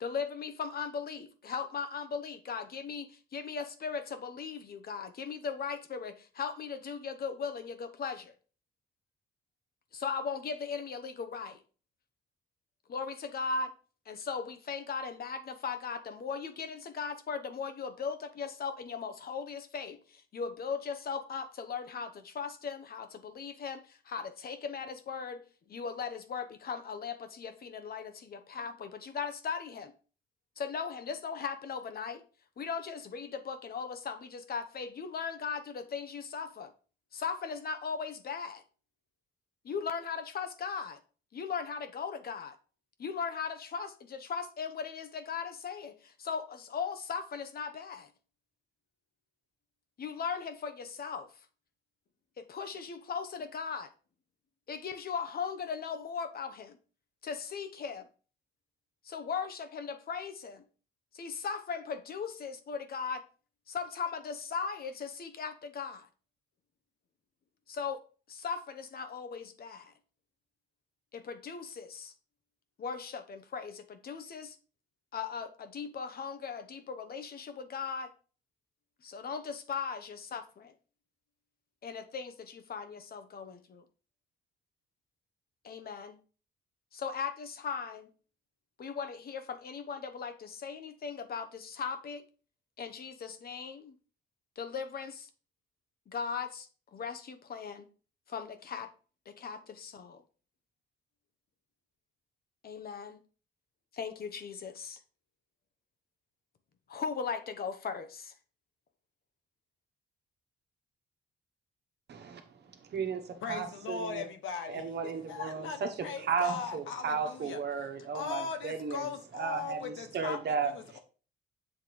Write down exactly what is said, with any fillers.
Deliver me from unbelief. Help my unbelief, God. Give me, give me a spirit to believe you, God. Give me the right spirit. Help me to do your good will and your good pleasure. So I won't give the enemy a legal right. Glory to God. And so we thank God and magnify God. The more you get into God's word, the more you will build up yourself in your most holiest faith. You will build yourself up to learn how to trust him, how to believe him, how to take him at his word. You will let his word become a lamp unto your feet and light unto your pathway. But you got to study him to know him. This don't happen overnight. We don't just read the book and all of a sudden we just got faith. You learn God through the things you suffer. Suffering is not always bad. You learn how to trust God. You learn how to go to God. You learn how to trust, to trust in what it is that God is saying. So all suffering is not bad. You learn him for yourself. It pushes you closer to God. It gives you a hunger to know more about him, to seek him, to worship him, to praise him. See, suffering produces, glory to God, sometimes a desire to seek after God. So suffering is not always bad. It produces worship and praise. It produces a, a, a deeper hunger, a deeper relationship with God. So don't despise your suffering and the things that you find yourself going through. Amen. So at this time, we want to hear from anyone that would like to say anything about this topic in Jesus' name. Deliverance, God's rescue plan from the cat, the captive soul. Amen. Thank you, Jesus. Who would like to go first? Greetings, Apostle. Praise the Lord, everybody. Everyone in the room. Such a powerful, God. Powerful word. Oh, oh my this goodness. Goes on uh, with the stirred up.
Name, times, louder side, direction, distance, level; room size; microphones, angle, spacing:
voice 1, 0.0-3.1 3.3-8.3 9.9-11.6 12.9-13.7 14.1-25.4 25.7-29.9 30.6-32.2 32.6-36.7 37.1-38.6 39.6-41.0 41.3-42.6 43.0-48.1 50.0-51.3 52.4-53.9 54.7-56.8 57.2-58.1 59.0-60.6 61.1-63.2 63.7-66.1 67.7-68.0 68.3-69.9 71.1-72.1 72.8-74.6 75.1-78.1 79.0-80.7 81.8-83.8 85.6-86.2 86.9-88.1 88.8-92.2 92.8-93.9 94.6-95.3 96.1-96.7 96.9-97.9 98.3-98.9 99.3-100.2 102.6-103.2 103.9-105.0 106.9-108.3, left 6 dB, 50° left, 1.0 m, -38 dB
voice 2, 112.1-112.4 112.9-114.2 114.7-115.7 116.0-119.1 119.3-121.0, right 6 dB, 60° right, 1.3 m, -34 dB
voice 3, 113.4-117.6 118.1-121.0, left 6 dB, 75° left, 1.1 m, -39 dB
7.3 x 3.5 x 4.5 m
cardioid pair, 90°, 20 cm